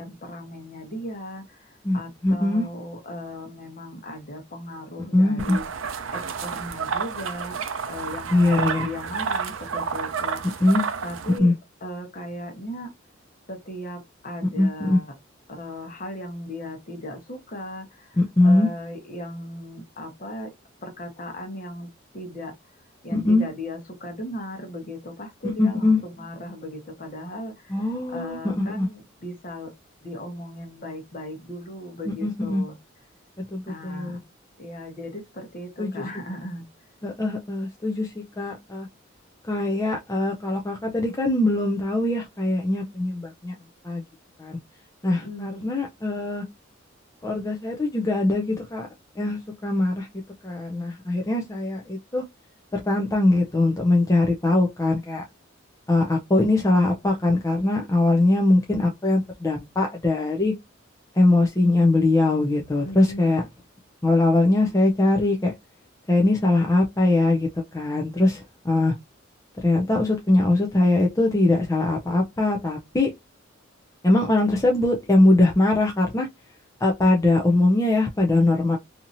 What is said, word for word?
Temperamennya dia, Mmm, mhm. atau, eee, memang ada pengaruh Mhm. dari eksternya juga, eee, yang Iya membuat iya. dia marah, seperti itu. Mhm Tapi, mhm. eee, kayaknya setiap Mhm ada, mhm. eee, hal yang dia tidak suka, Mhm. eee, yang apa, perkataan yang tidak yang Mhm. tidak dia suka dengar begitu, pasti Mhm dia mhm. langsung marah begitu. Padahal, Oh, eee, kan mhm. bisa diomongin baik-baik dulu Mhm mhm. begitu. Betul Nah, betul. ya jadi seperti itu, Setuju Kak. sih, Kak. Heeh heeh, setuju sih, Kak, eee, kayak, eee, kalau Kakak tadi kan belum tahu ya kayaknya penyebabnya apa gitu kan. Nah Mhm. karena, eee, keluarga saya tuh juga ada gitu, Kak, yang suka marah gitu kan. Nah akhirnya saya itu tertantang gitu untuk mencari tahu kan kayak, eee, aku ini salah apa kan, karena awalnya mungkin aku yang terdampak dari emosinya beliau gitu. Terus kayak Mhm. awal-awalnya saya cari kayak, saya ini salah apa ya gitu kan. Terus, eee, ternyata usut punya usut saya itu tidak salah apa-apa, tapi memang orang tersebut yang mudah marah karena, eee, pada umumnya ya, pada norma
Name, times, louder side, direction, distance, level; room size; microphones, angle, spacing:
voice 1, 0.0-5.7 6.1-7.6 7.9-10.7 11.0-11.5 11.8-12.9 13.5-15.1 15.5-18.2 18.4-20.5 20.8-22.5 23.0-29.7 30.0-32.8 33.7-34.2 34.6-36.7 45.1-45.7 62.8-63.4, left 1 dB, 45° left, 1.1 m, -37 dB
voice 2, 1.8-2.7 5.1-5.6 8.3-8.9 10.4-10.8 11.4-11.5 14.4-15.0 18.2-18.7 23.1-23.5 25.4-26.0 27.7-28.9 32.1-32.6 33.4-34.2 35.8-36.0 37.0-38.9 39.4-43.5 43.8-44.0 44.4-44.6 45.0-46.4 47.2-48.9 49.2-50.1 50.4-52.2 52.7-55.2 55.9-60.5 61.2-63.4 64.0-65.5 66.1-67.5 67.7-68.9 69.6-73.1 74.0-76.3 76.8-78.8, left 2 dB, 15° left, 0.4 m, -21 dB
sound 1, 5.4-11.4, right 6 dB, 80° right, 0.5 m, -30 dB
2.8 x 2.7 x 2.5 m
head